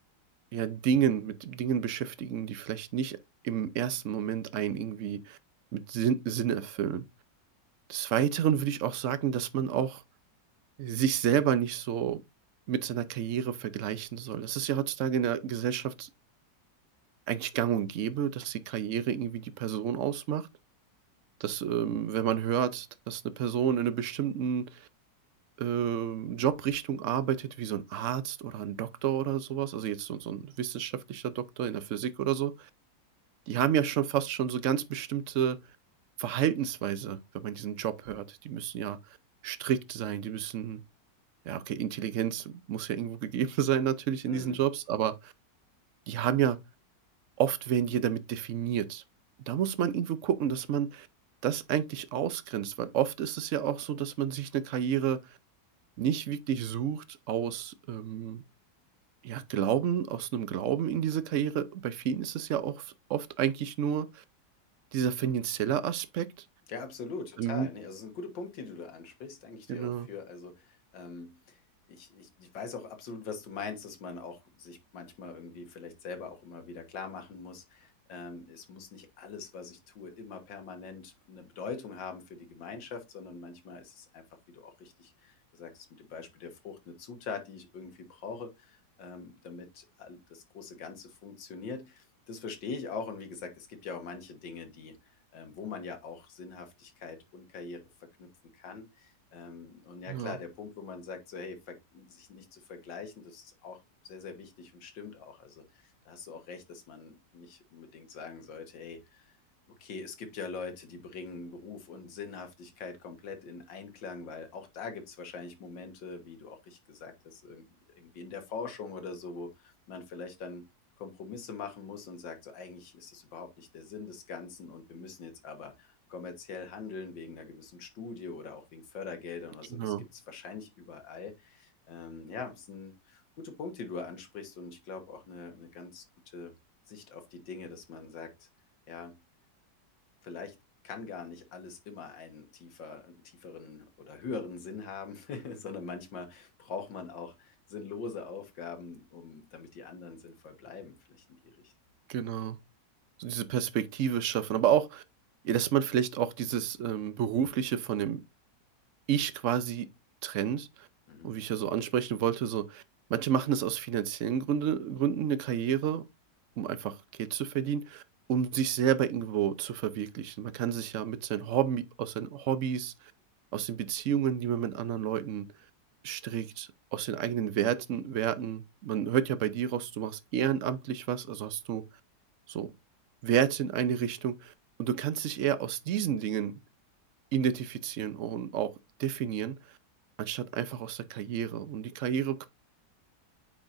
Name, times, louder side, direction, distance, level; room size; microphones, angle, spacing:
voice 1, 0.5-3.2 3.4-5.4 5.7-7.0 7.9-10.0 10.8-12.2 12.7-16.1 17.3-20.5 21.4-24.9 25.6-32.7 33.5-35.6 36.2-39.0 39.4-40.8 41.5-45.3 46.1-46.6 47.4-49.0 49.5-51.1 51.4-55.2 56.0-58.4 59.2-64.2 64.9-66.4 67.4-67.7 69.7-70.1 100.1-100.4 129.7-130.0 152.1-152.6 153.2-155.0 155.4-158.2 159.1-159.9 160.2-160.9 161.2-162.8 163.1-166.0 166.6-168.0 168.3-172.9 173.5-175.5 176.0-181.8 182.5-182.7 183.2-184.5 184.8-186.6 187.3-188.7 189.0-189.6 190.2-192.5, right 9 dB, 65° right, 0.8 m, -30 dB
voice 2, 44.3-44.6 66.7-71.6 71.9-94.9 95.3-98.3 98.5-109.3 109.8-117.7 118.0-120.6 121.0-136.5 136.9-138.5 138.9-139.2 140.2-140.6 140.8-151.7 161.1-161.3, left 5 dB, 85° left, 2.0 m, -43 dB
8.8 x 4.3 x 2.5 m
omnidirectional pair, 1.9 m